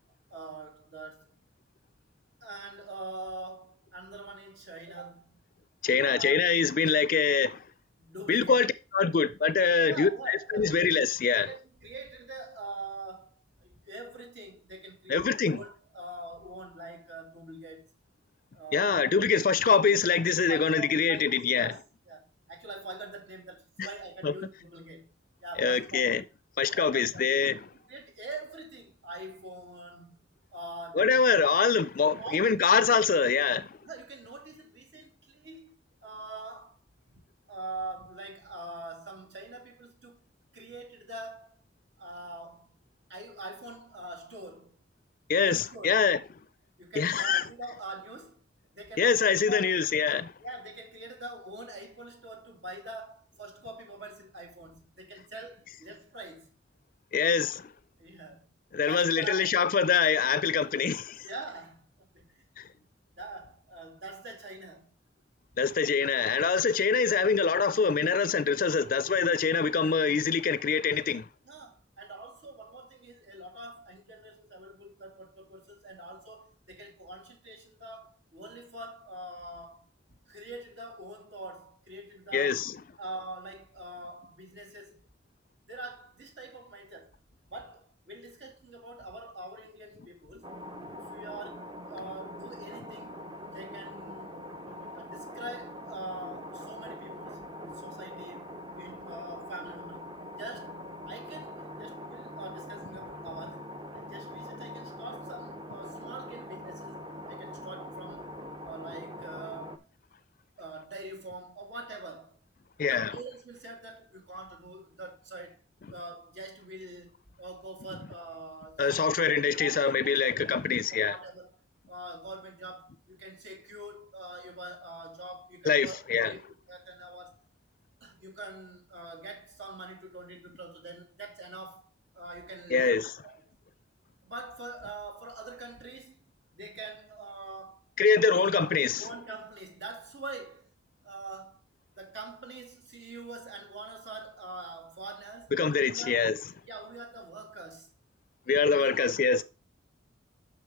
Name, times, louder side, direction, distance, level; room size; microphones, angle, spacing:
voice 1, 0.3-1.3 2.4-5.4 6.1-6.5 8.0-8.6 9.8-10.8 11.3-17.9 18.5-19.0 20.5-21.8 22.1-25.1 25.4-26.2 26.7-27.3 27.9-30.1 30.5-31.5 32.2-32.5 32.9-33.0 33.8-35.7 36.0-36.8 37.1-37.2 37.5-40.2 40.5-41.6 42.0-42.7 43.1-44.7 45.4-46.1 46.8-48.4 48.7-49.8 50.4-56.5 58.0-58.5 58.8-59.6 61.2-62.4 63.2-64.9 71.5-79.9 80.3-82.6 83.0-85.0 85.6-87.2 87.5-90.5 90.9-93.2 93.5-94.4 94.9-103.7 103.9-107.0 107.3-109.9 110.6-112.3 112.9-115.6 115.9-120.1 120.9-121.5 121.9-127.4 128.0-131.9 132.1-133.4 134.2-136.2 136.5-137.8 139.0-140.7 141.0-141.6 142.0-145.5 145.9-146.3 146.7-147.9 148.7-149.1, right 2 dB, 75° right, 2.5 m, -44 dB
voice 2, 5.8-7.6 8.3-11.5 15.1-15.6 18.7-21.7 23.8-23.9 24.2-24.3 25.6-26.2 26.6-27.7 31.0-33.8 45.3-46.2 47.0-47.5 49.0-50.3 57.1-57.7 58.7-61.3 62.6-62.7 65.6-71.3 82.3-82.7 112.8-113.1 118.8-121.2 125.7-126.3 132.7-133.1 138.0-139.1 145.5-146.4 148.5-149.4, left 6 dB, 45° left, 0.4 m, -25 dB
sound 1, 90.4-109.8, left 1 dB, 25° right, 0.6 m, -43 dB
6.4 x 6.0 x 4.8 m
head